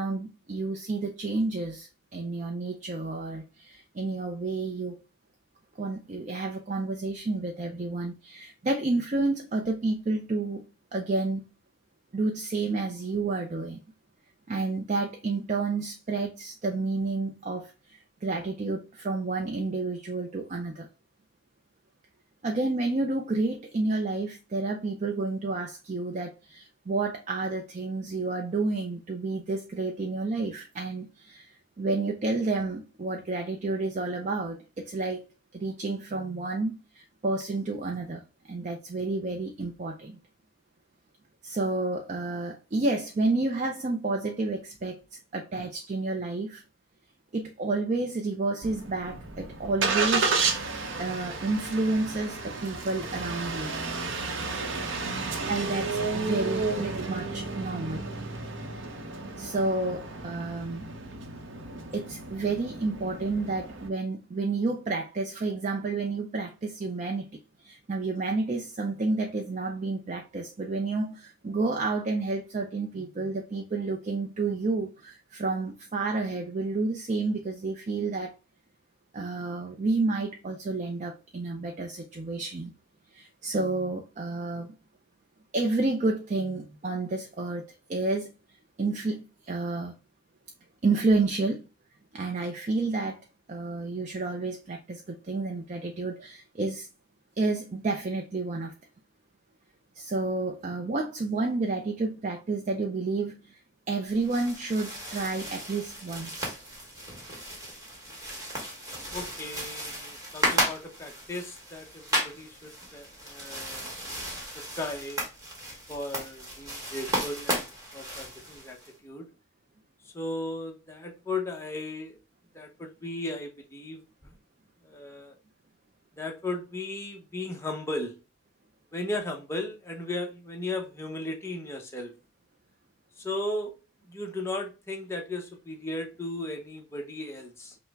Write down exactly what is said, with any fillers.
You see the changes in your nature or in your way you con- you have a conversation with everyone that influence other people to again do the same as you are doing, and that in turn spreads the meaning of gratitude from one individual to another. Again, when you do great in your life, there are people going to ask you that what are the things you are doing to be this great in your life. And when you tell them what gratitude is all about, it's like reaching from one person to another, and that's very very important. So uh, yes, when you have some positive aspects attached in your life, it always reverses back, it always uh, influences the people around you, and that's very pretty much normal. So um, it's very important that when when you practice, for example, when you practice humanity, now humanity is something that is not being practiced, but when you go out and help certain people, the people looking to you from far ahead will do the same because they feel that uh, we might also land up in a better situation. So uh, every good thing on this earth is influ- uh, influential, and I feel that uh, you should always practice good things, and gratitude is is definitely one of them. So uh, what's one gratitude practice that you believe everyone should try at least once? Okay, talking about a practice that everybody should uh, try for being grateful and for practicing gratitude. So that would I that would be, I believe, uh, that would be being humble. When you're humble and we are, when you have humility in yourself, so you do not think that you're superior to anybody else.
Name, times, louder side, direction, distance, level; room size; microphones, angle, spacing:
voice 1, 0.0-4.9 5.8-10.6 10.9-11.5 12.1-13.8 14.5-20.9 22.4-35.2 35.5-40.2 41.4-46.6 47.3-50.3 51.0-53.7 55.2-58.0 59.4-60.8 61.9-67.3 67.6-78.3 79.1-82.7 83.1-84.7 85.5-87.6 87.9-89.9 90.8-91.6 92.1-93.2 93.5-96.9 97.4-98.7 100.0-103.6 103.9-106.5, right 3 dB, 35° right, 0.4 m, -30 dB
Engine starting, 48.6-63.9, right 4 dB, 65° right, 0.8 m, -32 dB
sound 1, 104.1-118.9, right 1 dB, 15° right, 1.1 m, -35 dB
voice 2, 109.1-114.0 114.5-115.3 115.9-118.8 119.0-119.3 120.0-122.2 122.5-124.3 124.8-125.4 126.2-128.2 128.9-132.1 133.2-133.7 134.0-137.8, left 2 dB, 15° left, 0.7 m, -36 dB
5.6 x 2.1 x 3.4 m
head